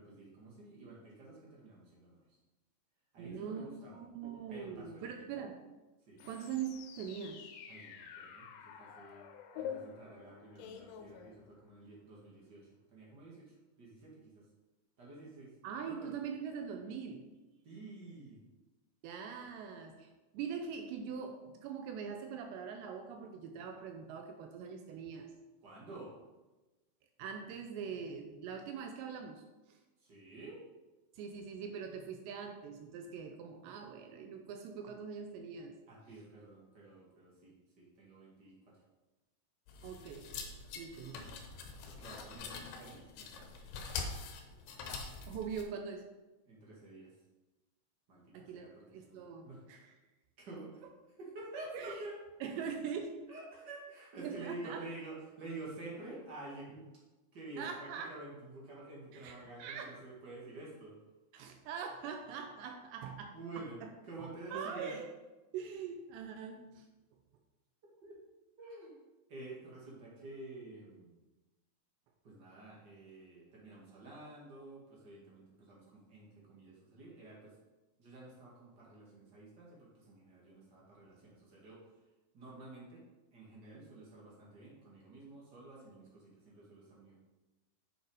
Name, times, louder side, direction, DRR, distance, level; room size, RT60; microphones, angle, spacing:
voice 1, 0.0-2.4 3.1-4.0 4.5-5.5 6.1-6.3 7.7-9.3 9.5-14.4 15.0-16.1 17.6-18.4 25.6-26.2 30.0-30.6 35.9-38.8 41.8-43.5 46.4-47.1 48.1-49.6 50.4-50.8 51.2-52.2 53.3-56.9 57.3-61.0 63.3-63.8 64.0-65.0 68.0-68.2 68.6-69.0 69.3-71.2 72.2-77.5 78.0-81.9 82.3-83.0 83.3-87.2, right 2 dB, 60° right, -4 dB, 1.0 m, -50 dB
voice 2, 3.2-5.6 6.3-7.4 15.6-17.3 19.0-25.3 27.2-29.4 29.7-29.8 31.2-35.8 39.8-40.3 40.8-41.3 45.3-46.0 48.3-49.8 51.5-51.9 52.4-53.2 54.2-54.8 57.6-58.1 59.1-59.3 59.6-59.9 61.3-63.3 63.8-63.9 64.2-65.1 65.5-66.9, right 6 dB, 80° right, 5 dB, 2.8 m, -42 dB
sound 1, 6.2-11.9, left 8 dB, 90° left, 3.1 m, -48 dB
sound 2, 39.7-45.6, left 4 dB, 70° left, 2.9 m, -44 dB
8.1 x 7.1 x 4.9 m, 1.1 s
omnidirectional pair, 5.4 m